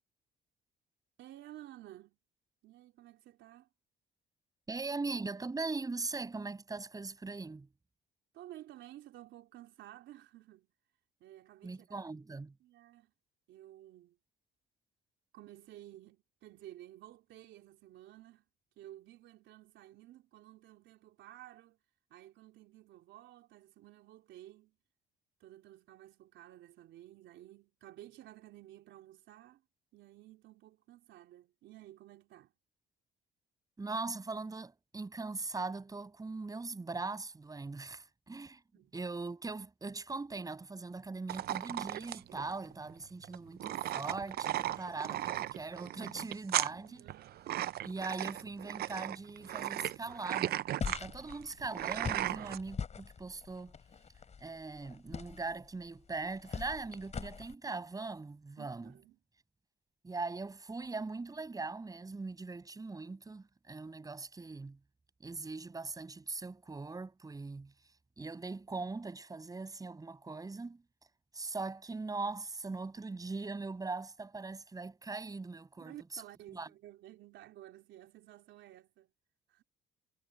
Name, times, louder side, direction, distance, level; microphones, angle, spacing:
voice 1, 1.2-2.2 2.6-3.7 8.3-10.7 11.2-12.0 12.6-13.1 13.5-14.2 15.3-18.4 18.8-21.8 22.1-24.8 25.4-29.6 29.9-32.5 38.7-39.0 46.7-47.9 58.6-59.2 75.8-79.1 79.5-79.6, right 14 dB, 70° right, 3.7 m, -54 dB
voice 2, 4.7-7.7 11.6-12.5 33.8-38.6 38.9-47.0 47.8-53.7 54.4-58.9 60.0-64.8 65.2-67.7 68.2-70.8 71.3-76.0 76.5-76.7, right 3 dB, 20° right, 6.8 m, -41 dB
sound 1, 41.3-52.6, right 13 dB, 50° right, 0.5 m, -36 dB
sound 2, 50.8-57.5, left 6 dB, 35° left, 5.9 m, -43 dB
cardioid pair, 125°, 20 cm